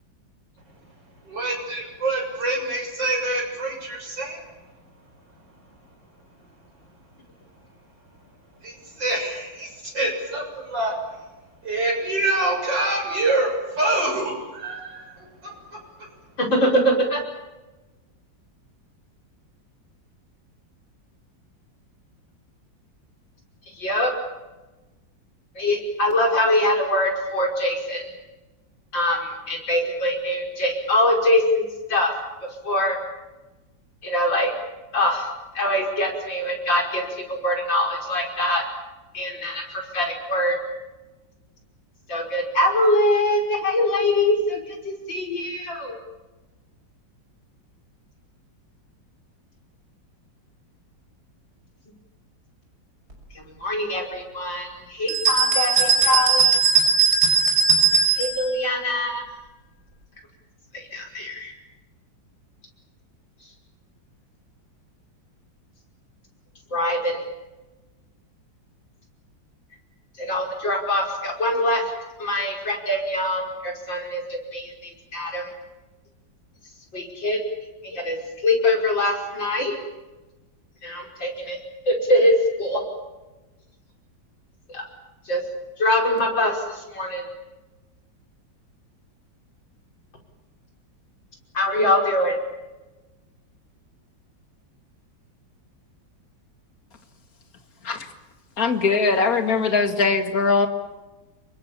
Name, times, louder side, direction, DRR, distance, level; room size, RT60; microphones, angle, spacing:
voice 1, 1.2-4.4 8.6-11.0 11.6-15.8, right 2 dB, 65° right, 0 dB, 8.0 m, -26 dB
voice 2, 16.4-17.2 23.7-24.1 25.5-28.1 28.9-31.6 31.9-32.1 32.6-33.0 34.0-34.5 34.9-35.3 35.5-38.6 39.1-40.6 42.1-46.0 53.3-56.6 58.1-59.2 60.7-61.5 66.7-67.2 70.2-71.9 72.2-75.5 76.9-77.4 77.8-78.2 78.4-79.8 80.8-81.6 81.9-82.8 84.7-84.8 85.2-85.4 85.8-87.3 91.5-92.4, left 1 dB, 70° left, 1 dB, 6.2 m, -23 dB
sound 1, 55.1-58.4, right 5 dB, 50° right, 7.1 m, -19 dB
voice 3, 98.6-100.7, left 4 dB, 50° left, 6 dB, 2.5 m, -21 dB
29.0 x 23.5 x 7.4 m, 1.1 s
omnidirectional pair, 2.1 m